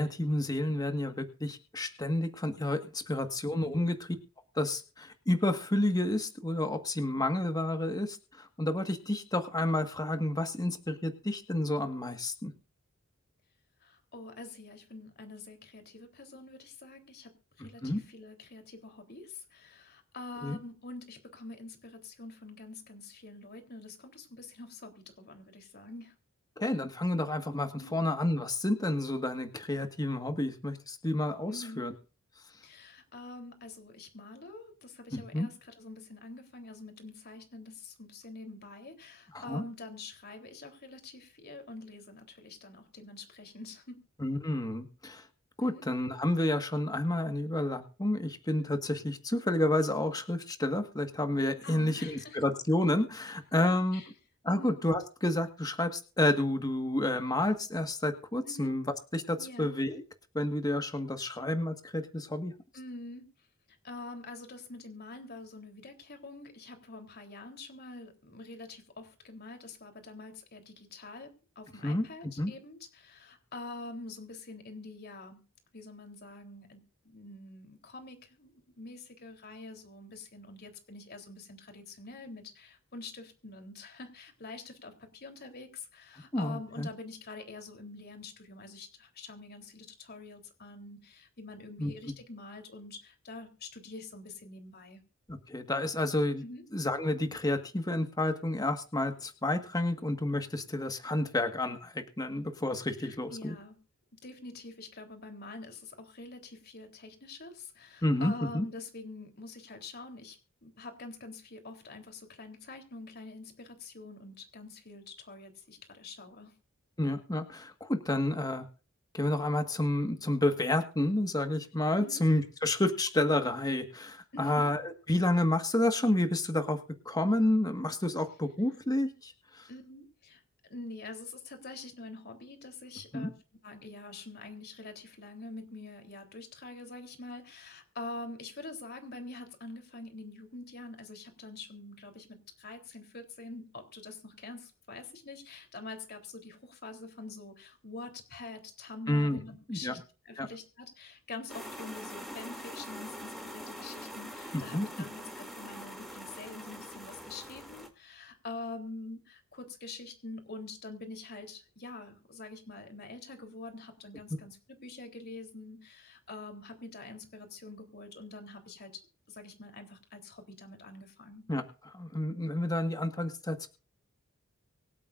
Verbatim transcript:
Kreativen Seelen werden ja wirklich ständig von ihrer Inspiration rumgetrieben, ob das überfüllige ist oder ob sie Mangelware ist. Und da wollte ich dich doch einmal fragen, was inspiriert dich denn so am meisten? Oh, also ja, ich bin eine sehr kreative Person, würde ich sagen. Ich habe relativ Mhm. viele kreative Hobbys, Okay. ähm, und ich bekomme Inspiration von ganz, ganz vielen Leuten und das kommt auch so 'n bisschen aufs Hobby drauf an, würde ich sagen. Okay, dann fangen wir doch einfach mal von vorne an. Was sind denn so deine kreativen Hobbys? Möchtest du die mal Mhm. ausführen? Ähm, also ich male, das habe ich aber Mhm. erst grade so 'n bisschen angefangen, also mit dem Zeichnen, das ist so 'n bisschen nebenbei. Aha. Ähm, dann schreibe ich auch relativ viel und lese natürlich dann auch dementsprechend. Mhm. Gut, Mhm. dann haben wir ja schon einmal eine Überlappung. Ich bin tatsächlich zufälligerweise auch Schriftsteller. Vielleicht haben wir ja Ah. ähnliche Inspirationen. Ähm, ah gut, du hast gesagt, du schreibst äh, du du, äh, malst erst seit Mhm. Kurzem. Was hat dich dazu Ja. bewegt, wenn du ja schon das Schreiben als kreatives Hobby hast? Mhm. Ähm, also das mit dem Malen war so 'ne Wiederkehrung. Ich habe vor 'n paar Jahren schon mal relativ oft gemalt. Das war aber damals eher digital auf'm Mhm, iPad mhm. eben. Ähm, so 'n bisschen in die ja, wie soll man sagen, äh, hm, comic-mäßige Reihe so 'n bisschen und jetzt bin ich eher so 'n bisschen traditionell mit Buntstiften und Bleistift auf Papier unterwegs. Ah, Ähm, und okay. da bin ich grade eher so im Lernstudium. Also ich t schaue mir ganz viele Tutorials an, wie man irgendwie Mhm. richtig malt und da studiere ich so 'n bisschen nebenbei. Okay, da ist also, Mhm. sagen wir, die kreative Entfaltung erst mal zweitrangig und du möchtest dir das Handwerk aneignen, bevor es richtig losgeht. Ja, definitiv. Ich glaube, beim Malen ist es auch relativ viel Technisches. Mhm, Ähm, mhm. deswegen muss ich halt schauen. Ich habe ganz, ganz viel oft einfach so kleine Zeichnungen, kleine Inspiration und ganz viel Tutorials, die ich grade schaue. Ja, ja. Gut, dann, äh, gehen wir noch einmal zum zum Bewerten, sage ich mal, Mhm. zum zur Schriftstellerei. Mhm. Äh, wie lange machst du das schon? Wie bist du darauf gekommen? Machst du es auch beruflich? Mhm. Ne, also es ist tatsächlich nur ein Hobby, das ich, äh, Mhm. ja, schon eigentlich relativ lange mit mir, ja, durchtrage, sage ich mal. Ähm, ich würde sagen, bei mir hat's angefangen in den Jugendjahren. Also, ich habe dann schon, glaube ich, mit dreizehn, vierzehn ob du das noch kennst, weiß ich nicht. Damals gab's so die Hochphase von so Wattpad, Tumblr, wo man Mhm. Ja, Geschichten ja. veröffentlicht hat. Ganz oft irgendwie so Fanfictions, inspirierte Geschichten. Da habe Mhm, ich mhm. damals auch für meine Lieblingsserien so 'n bisschen was geschrieben, ähm, Kurzgeschichten. Und dann bin ich halt, ja, sage ich mal, immer älter geworden, habe dann ganz, Mhm. ganz viele Bücher gelesen, ähm, habe mir da Inspiration geholt und dann habe ich halt, sage ich mal, einfach als Hobby damit angefangen. Ja, ähm, wenn wir da an die Anfangszeit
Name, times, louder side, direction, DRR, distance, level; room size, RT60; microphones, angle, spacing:
voice 1, 0.0-3.9 4.5-12.5 17.6-18.0 20.4-20.6 26.6-31.9 35.1-35.5 39.3-39.6 44.2-45.2 45.6-54.0 54.4-58.9 59.1-60.0 60.3-62.5 71.8-72.0 72.4-72.5 86.3-86.9 91.8-91.9 95.5-96.4 96.7-103.5 108.0-108.6 117.0-118.6 119.1-126.8 127.0-129.7 133.1-133.3 149.1-149.4 149.7-149.9 150.4-150.5 154.5-154.9 171.5-173.7, left 1 dB, 20° left, 7 dB, 1.7 m, -30 dB
voice 2, 13.8-17.3 17.6-26.1 27.8-28.0 31.5-31.9 32.6-44.0 45.6-45.8 51.6-52.4 53.5-53.6 53.9-54.1 54.5-54.7 58.5-58.7 59.4-59.7 61.2-61.3 62.7-63.3 63.8-75.4 75.7-78.5 78.8-95.0 96.4-96.6 103.0-103.8 104.2-116.5 122.0-122.2 124.3-124.7 129.7-130.4 130.7-133.3 133.6-150.0 150.3-169.0 169.3-171.4, left 3 dB, 50° left, 5 dB, 3.7 m, -46 dB
sound 1, 151.5-157.9, equal, ahead, 2.8 m, -44 dB
25.0 x 8.5 x 2.6 m, 0.35 s
head